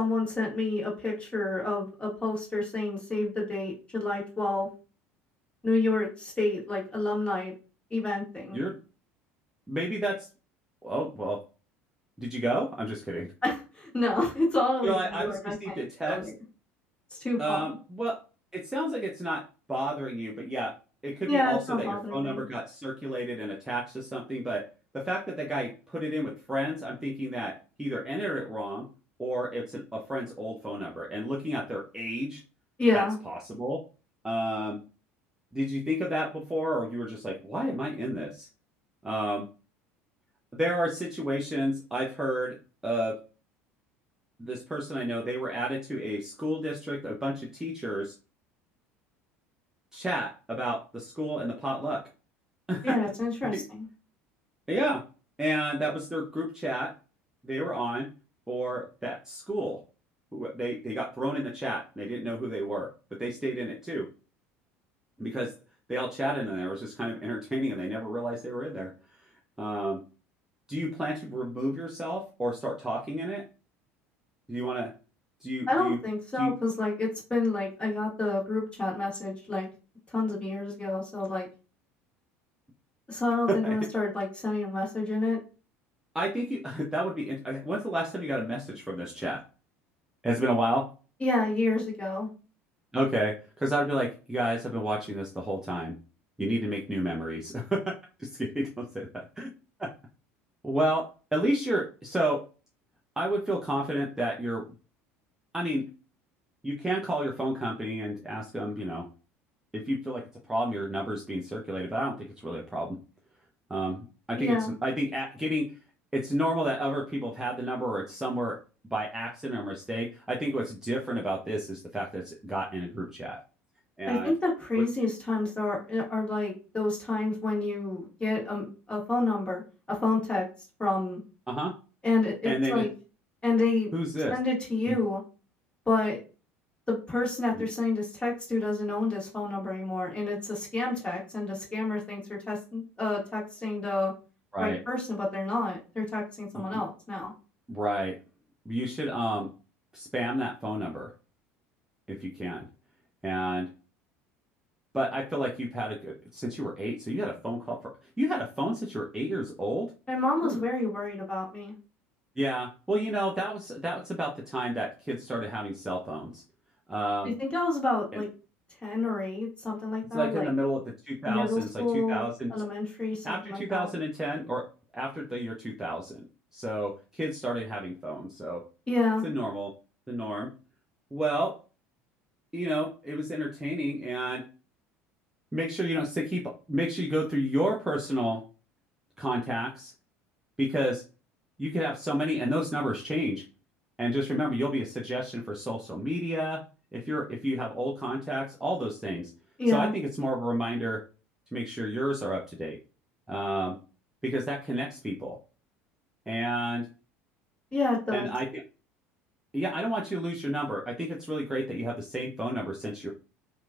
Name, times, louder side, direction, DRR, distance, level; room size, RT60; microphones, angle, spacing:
voice 1, 0.0-4.7 5.6-7.5 7.9-8.6 13.4-15.8 16.0-16.3 17.1-17.7 21.3-22.4 32.8-33.2 52.8-53.9 75.7-79.7 80.1-81.5 83.1-85.4 91.2-92.3 114.4-114.7 124.1-129.6 129.9-130.4 130.8-131.2 132.0-132.9 133.4-133.9 134.3-135.2 135.9-136.2 136.9-144.1 144.6-147.3 160.1-161.8 167.2-168.3 168.8-170.5 171.2-172.2 172.5-173.9 178.9-179.2 199.6-199.9 207.7-208.3, left 2 dB, 15° left, -3 dB, 1.4 m, -29 dB
voice 2, 9.7-10.3 10.8-11.4 12.2-13.3 14.8-16.3 17.4-18.2 18.5-19.4 19.7-20.7 21.0-24.7 24.9-28.9 29.2-32.4 32.9-33.8 34.2-34.8 35.5-38.5 39.0-39.5 40.5-42.6 42.8-43.2 44.4-48.1 49.9-52.0 52.7-53.0 53.5-53.6 54.7-55.0 55.4-56.9 57.4-58.1 58.5-59.8 60.3-62.9 63.2-64.1 65.2-65.5 65.9-68.9 69.6-70.0 70.7-73.4 74.5-74.9 75.4-76.0 76.3-76.5 83.5-83.8 86.1-89.4 90.2-90.9 92.9-96.0 96.4-97.8 98.2-99.5 99.8-99.9 100.6-102.4 103.2-104.6 105.5-105.9 106.6-109.1 109.7-113.0 113.7-115.7 116.1-118.6 118.9-123.4 124.0-124.3 124.8-124.9 131.5-131.7 132.4-132.9 133.9-134.3 134.9-135.0 137.5-137.6 144.5-144.8 146.5-146.8 147.7-148.2 148.7-149.5 149.9-151.1 152.1-152.7 153.2-153.7 154.9-159.9 160.4-160.6 162.4-166.4 166.9-167.3 168.1-168.2 170.1-172.5 173.2-174.7 174.9-176.2 176.5-178.7 179.2-179.7 180.1-180.5 181.1-181.6 182.5-184.5 185.5-188.4 189.2-189.9 190.6-191.0 191.6-193.4 194.0-196.6 196.9-199.3 199.7-201.0 201.5-202.8 203.3-203.8 204.2-205.4 206.3-206.9 208.1-208.5 209.5-213.1, equal, 5° right, -2 dB, 0.5 m, -31 dB
2.9 x 2.5 x 2.3 m, 0.34 s
figure-of-eight pair, 70°, 7 cm